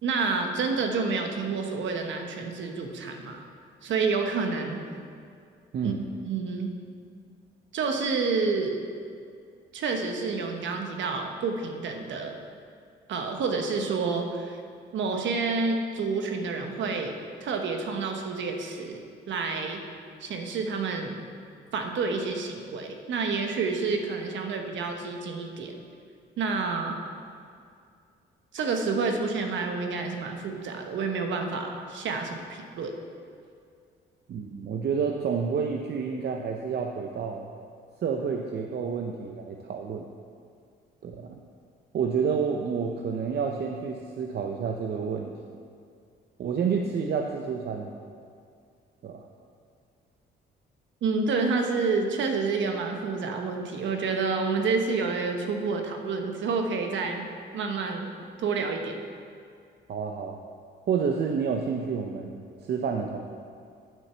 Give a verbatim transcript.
那真的就没有听过所谓的男权自助餐嘛？所以有可能，嗯嗯，就是确实是有你刚刚提到不平等的，呃，或者是说某些族群的人会特别创造出这个词来显示他们反对一些行为，那也许是可能相对比较激进一点，那。这个词汇出现的脉络应该也是蛮复杂的，我也没有办法下什么评论。嗯，我觉得总归一句，应该还是要回到社会结构问题来讨论。对啊，我觉得我我可能要先去思考一下这个问题。我先去吃一下自助餐，对吧？嗯，对，它是确实是一个蛮复杂的问题。我觉得我们这次有一个初步的讨论，之后可以再慢慢。多聊一点。好啊好，或者是你有兴趣，我们吃饭的时候，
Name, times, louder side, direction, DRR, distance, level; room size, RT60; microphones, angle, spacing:
voice 1, 0.0-3.4 3.8-4.8 5.8-5.9 6.3-6.7 7.7-8.8 9.7-12.4 13.1-14.6 14.9-19.0 19.3-19.8 20.2-21.2 21.7-25.8 26.4-26.9 28.5-32.9 51.0-57.3 57.5-58.1 58.4-59.0, right 4 dB, 70° right, 4 dB, 1.3 m, -29 dB
voice 2, 5.7-6.0 34.3-37.5 38.0-40.1 41.0-41.4 41.9-45.3 46.4-47.9 49.0-49.2 59.9-60.4 60.9-63.2, right 6 dB, 55° right, 3 dB, 0.7 m, -29 dB
9.0 x 6.6 x 6.9 m, 2.3 s
cardioid pair, 90°, 20 cm